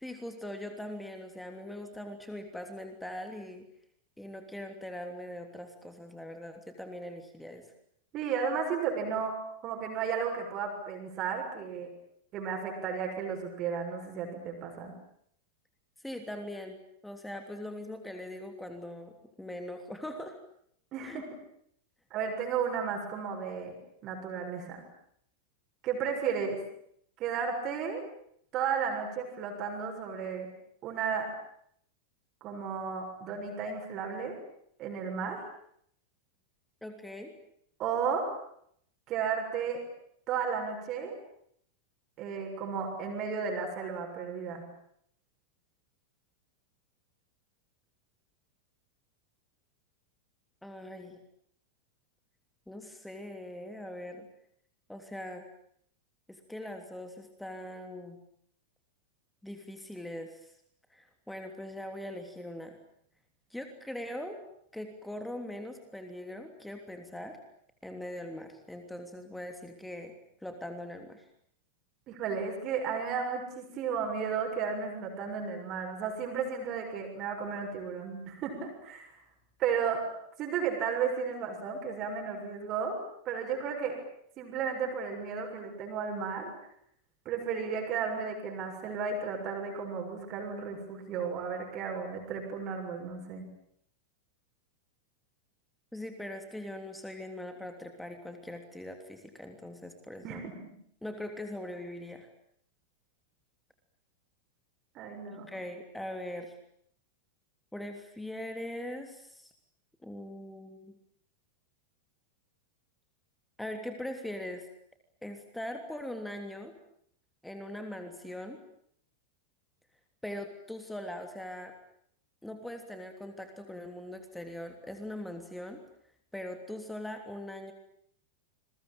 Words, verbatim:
Sí, justo, yo también, o sea, a mí me gusta mucho mi paz mental y, y no quiero enterarme de otras cosas, la verdad, yo también elegiría eso. Sí, además siento que no, como que no hay algo que pueda pensar que, que me afectaría que lo supiera. No sé si a ti te pasa. Sí, también, o sea, pues lo mismo que le digo cuando me enojo. A ver, tengo una más como de naturaleza. ¿Qué prefieres? ¿Quedarte toda la noche flotando sobre una como donita inflable en el mar? Ok. ¿O quedarte toda la noche eh, como en medio de la selva perdida? Ay, no sé, a ver, o sea, es que las dos están difíciles. Bueno, pues ya voy a elegir una. Yo creo que corro menos peligro, quiero pensar, en medio del mar. Entonces voy a decir que flotando en el mar. Híjole, es que a mí me da muchísimo miedo quedarme flotando en el mar. O sea, siempre siento de que me va a comer un tiburón. Pero siento que tal vez tienes razón, que sea menos riesgo, pero yo creo que simplemente por el miedo que le tengo al mar, preferiría quedarme de que en la selva y tratar de como buscar un refugio o a ver qué hago, me trepo un árbol, no sé. Pues sí, pero es que yo no soy bien mala para trepar y cualquier actividad física, entonces por eso no creo que sobreviviría. Ay, Ok, no. a ver, ¿prefieres... mm, a ver, ¿qué prefieres? ¿Estar por un año en una mansión, pero tú sola? O sea, no puedes tener contacto con el mundo exterior. Es una mansión, pero tú sola un año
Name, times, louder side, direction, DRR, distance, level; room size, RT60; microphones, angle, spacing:
voice 1, 0.0-3.7 4.2-7.7 16.0-16.8 17.0-20.4 21.0-21.2 36.8-37.3 50.6-51.2 52.7-54.3 54.9-55.5 56.3-58.2 59.4-60.5 60.9-62.8 63.5-64.4 64.7-67.4 67.8-70.1 70.4-71.2 95.9-100.4 101.0-102.3 105.3-106.5 107.7-109.5 110.0-110.9 113.6-114.7 115.2-116.7 117.4-118.6 120.2-121.7 122.4-125.8 126.3-127.7, left 1 dB, 5° left, 6 dB, 3.1 m, -41 dB
voice 2, 8.1-9.4 9.6-11.9 12.3-14.9 20.9-21.3 22.1-23.8 24.0-24.8 25.8-26.6 27.2-28.0 28.5-30.5 30.8-31.3 32.4-34.4 34.8-35.4 37.8-38.3 39.1-39.8 40.3-41.1 42.2-44.6 72.1-79.1 79.6-80.1 80.4-83.0 83.2-84.0 84.4-86.5 87.2-93.4 100.2-100.4 104.9-105.5, right 6 dB, 35° right, 2 dB, 6.7 m, -33 dB
28.5 x 22.0 x 9.0 m, 0.68 s
figure-of-eight pair, 90°, 0 cm